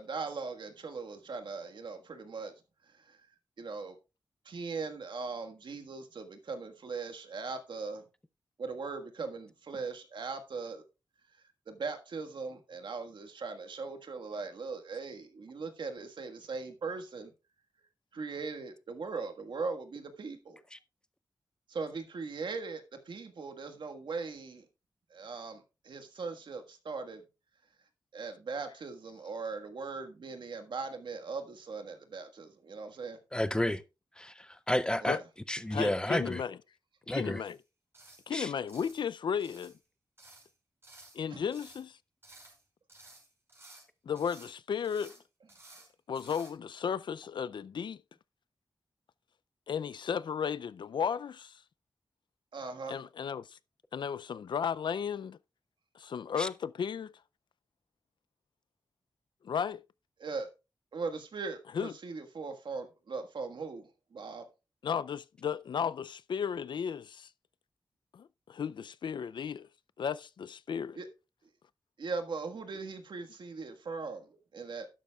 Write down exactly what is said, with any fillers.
dialogue that Trilla was trying to, you know, pretty much, you know, pin um, Jesus to becoming flesh after, with the word becoming flesh after the baptism. And I was just trying to show Trilla, like, look, hey, when you look at it and say the same person created the world, the world would be the people. So if he created the people, there's no way um, his sonship started at baptism, or the word being the embodiment of the son at the baptism. You know what I'm saying? I agree. I, I, I yeah, hey, I agree. Man, I agree. Man, Kenny Man, we just read in Genesis the where the Spirit was over the surface of the deep, and he separated the waters, uh-huh. and, and there was and there was some dry land, some earth appeared. Right? Yeah. Well, the Spirit who? proceeded forth from from who, Bob? No, this the no the Spirit is who the Spirit is. That's the Spirit. Yeah, yeah, but who did he precede it from in that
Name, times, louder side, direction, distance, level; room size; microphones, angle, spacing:
voice 1, 0.0-2.5 3.0-3.2 3.6-4.0 4.4-8.0 8.6-10.8 11.7-17.3 18.1-20.6 21.7-24.7 25.1-27.2 28.1-33.2 35.0-35.2 41.3-41.4 52.5-53.0 60.2-60.5 60.9-64.4 70.9-71.1 72.0-74.9, right 4 dB, 75° right, 1.6 m, -39 dB
voice 2, 33.3-33.8 34.2-35.2 35.5-36.4 37.1-37.4 38.3-38.5 56.4-56.5, left 1 dB, 10° left, 0.5 m, -31 dB
voice 3, 35.7-36.6 37.1-37.6 38.3-39.7 41.1-42.0 44.0-45.2 46.1-48.0 49.7-51.6 52.9-53.6 53.9-55.4 56.0-57.1 59.4-59.8 61.7-61.9 64.8-67.3 68.1-69.7 70.0-71.0, left 7 dB, 75° left, 0.4 m, -34 dB
sound 1, 37.5-37.6 37.9-38.3 38.7-39.1 39.4-39.8 40.2-40.5 40.8-41.2 41.5-41.9 42.2-42.6 42.9-43.9 44.2-44.6 44.8-45.2 45.5-45.9 46.1-46.5, right 2 dB, 30° right, 5.3 m, -55 dB
12.0 x 11.5 x 2.3 m
wide cardioid pair, 130°, 8 cm